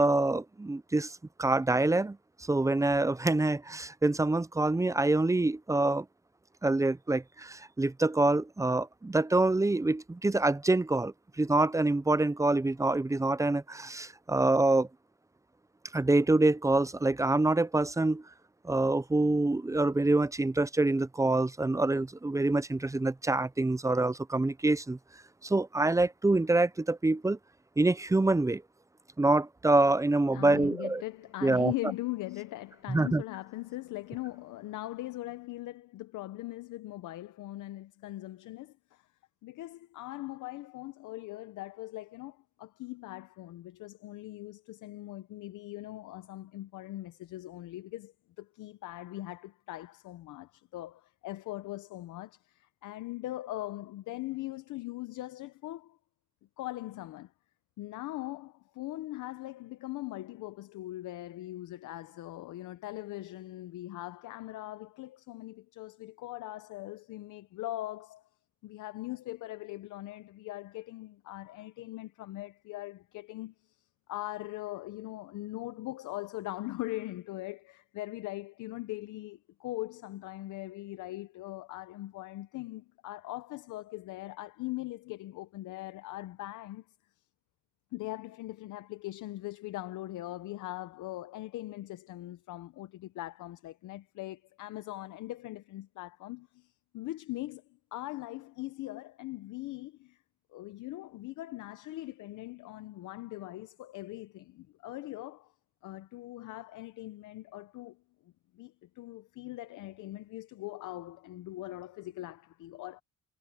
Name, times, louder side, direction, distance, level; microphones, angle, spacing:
voice 1, 0.0-6.1 6.6-14.9 15.9-18.2 18.6-25.0 25.4-27.4 27.8-28.6 29.2-31.0 31.4-31.7 32.9-33.2, right 2 dB, 10° right, 0.6 m, -26 dB
voice 2, 30.3-39.1 39.4-56.0 56.6-57.3 57.8-68.3 68.6-86.8 87.9-100.2 100.5-105.5 105.8-108.0 108.5-113.0, left 17 dB, 85° left, 0.8 m, -41 dB
cardioid pair, 90°, 30 cm